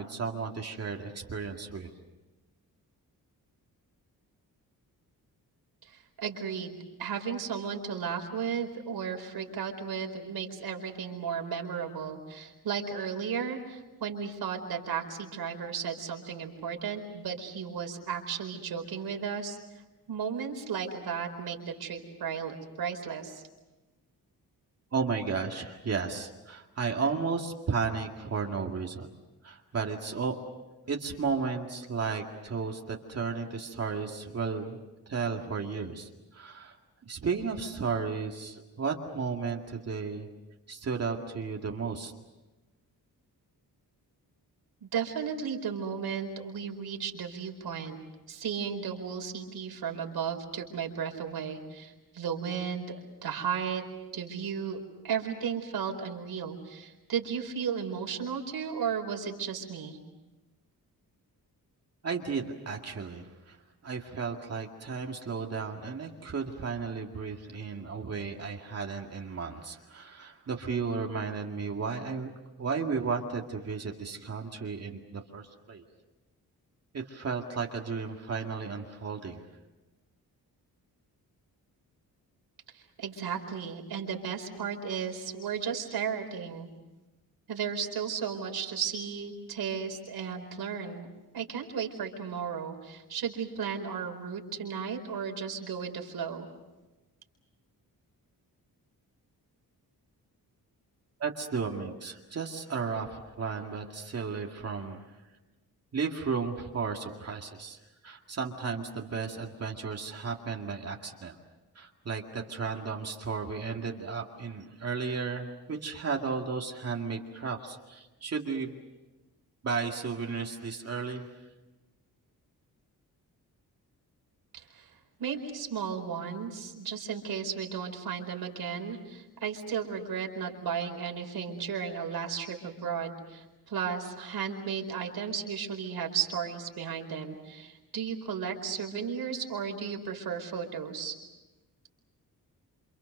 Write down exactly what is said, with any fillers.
with someone to share the experience with. Agreed. Having someone to laugh with or freak out with makes everything more memorable. Like earlier, when we thought the taxi driver said something important, but he was actually joking with us. Moments like that make the trip pri- priceless. Oh my gosh, yes. I almost panic for no reason. But it's all it's moments like those that turn into stories we'll tell for years. Speaking of stories, what moment today stood out to you the most? Definitely the moment we reached the viewpoint. Seeing the whole city from above took my breath away. The wind, the height, the view, everything felt unreal. Did you feel emotional too, or was it just me? I did actually. I felt like time slowed down and I could finally breathe in a way I hadn't in months. The view reminded me why I why we wanted to visit this country in the first place. It felt like a dream finally unfolding. Exactly. And the best part is we're just starting. There's still so much to see, taste, and learn. I can't wait for tomorrow. Should we plan our route tonight or just go with the flow? Let's do a mix. Just a rough plan but still leave from leave room for surprises. Sometimes the best adventures happen by accident, like that random store we ended up in earlier, which had all those handmade crafts. Should we buy souvenirs this early? Maybe small ones, just in case we don't find them again. I still regret not buying anything during our last trip abroad. Plus, handmade items usually have stories behind them. Do you collect souvenirs or do you prefer photos?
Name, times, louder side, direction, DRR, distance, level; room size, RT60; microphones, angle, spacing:
voice 1, 0.0-1.9 24.9-29.1 29.4-30.4 30.9-34.8 35.1-36.8 37.0-40.3 40.7-42.1 62.0-63.6 63.8-72.3 72.6-75.4 75.7-75.8 76.9-79.4 101.2-105.0 105.9-107.8 108.0-111.4 111.8-118.8 119.6-121.2, right 5 dB, 45° right, 1 dB, 2.2 m, -34 dB
voice 2, 5.8-19.6 20.1-23.4 44.8-48.0 48.3-53.8 54.1-60.0 82.7-86.7 87.5-91.1 91.3-96.5 124.5-124.9 125.2-141.1, right 7 dB, 85° right, 3 dB, 4.7 m, -34 dB
28.5 x 27.5 x 6.7 m, 1.1 s
wide cardioid pair, 175°, 36 cm